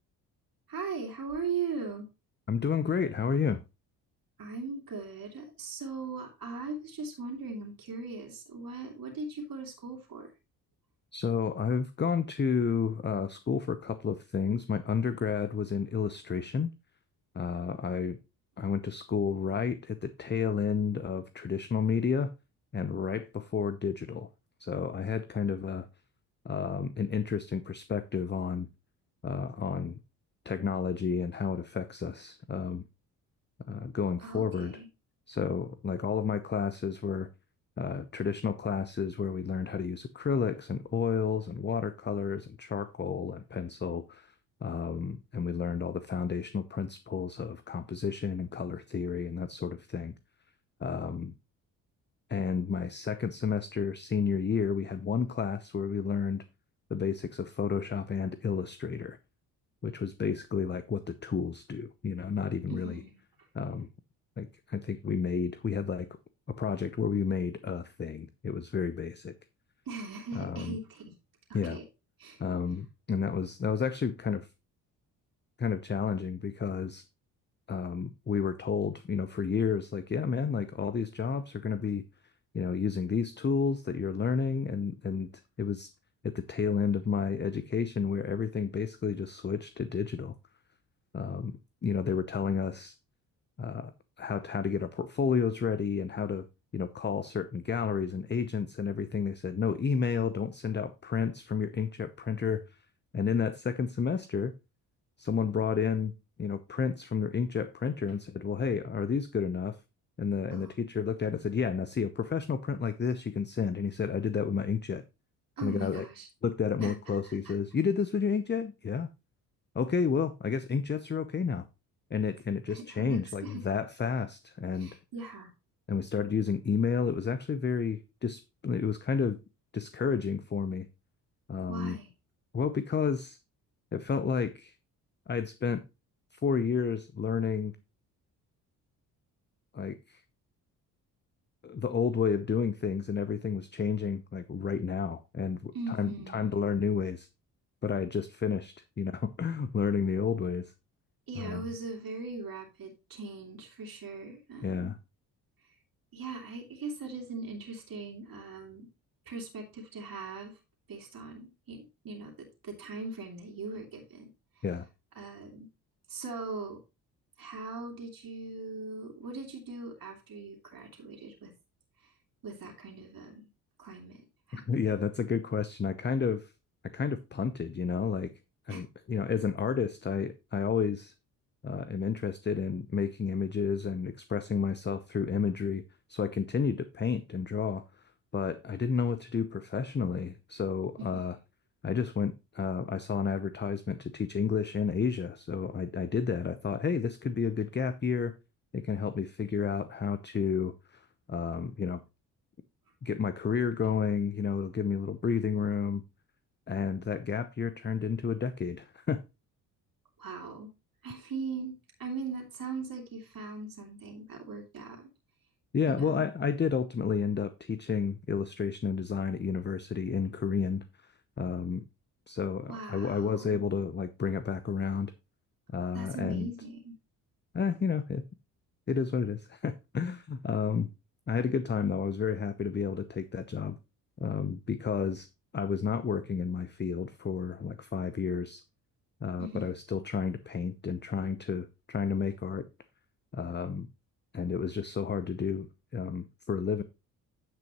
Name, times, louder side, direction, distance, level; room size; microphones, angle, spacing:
voice 1, 0.7-2.1 4.4-10.3 34.2-34.9 62.7-63.1 69.9-71.1 71.5-71.8 72.2-72.4 110.5-110.7 115.6-116.3 116.8-117.6 122.7-123.7 124.7-125.5 131.7-132.1 145.7-146.5 151.3-154.9 156.1-158.9 159.3-160.6 160.9-164.3 164.6-164.7 165.2-165.7 166.1-166.8 167.4-171.5 172.0-172.1 172.4-173.5 173.8-174.7 178.7-178.8 191.0-191.4 210.2-210.7 211.0-211.7 212.0-215.1 215.9-216.3 222.7-223.6 225.9-226.9 239.4-239.7, right 4 dB, 45° right, 2.7 m, -40 dB
voice 2, 2.5-3.6 11.1-16.7 17.3-18.2 18.6-22.3 22.7-24.3 24.6-25.9 26.4-28.7 29.2-30.0 30.4-32.8 33.7-34.8 35.3-37.3 37.8-44.3 44.6-50.1 50.8-51.3 52.3-56.4 56.9-59.2 59.8-63.0 63.5-63.9 64.4-66.1 66.6-69.3 70.3-70.8 71.5-71.8 72.4-74.5 75.6-77.0 77.7-82.0 82.5-85.3 85.6-85.9 86.2-90.3 91.1-91.5 91.8-93.0 93.6-93.9 94.2-96.4 96.7-102.6 103.1-104.5 105.2-106.1 106.4-109.8 110.2-115.0 115.6-116.1 116.4-119.1 119.7-121.6 122.1-125.0 125.9-129.4 129.7-130.9 131.5-132.0 132.5-133.4 133.9-134.7 135.3-135.8 136.3-137.8 139.7-140.2 141.6-147.3 147.8-150.7 151.4-151.6 154.6-155.0 164.6-164.9 174.5-176.5 176.9-178.3 178.7-181.1 181.6-185.8 186.1-187.8 188.3-191.4 191.8-198.3 198.7-202.0 203.0-206.0 206.7-209.2 215.7-220.8 221.4-221.8 222.3-225.1 225.7-226.5 227.5-228.2 228.9-230.9 231.3-233.8 234.2-235.3 235.5-238.6 239.2-242.7 243.3-243.9 244.3-245.7 245.9-246.8, left 6 dB, 20° left, 0.7 m, -31 dB
9.2 x 7.9 x 3.0 m
hypercardioid pair, 50°, 48 cm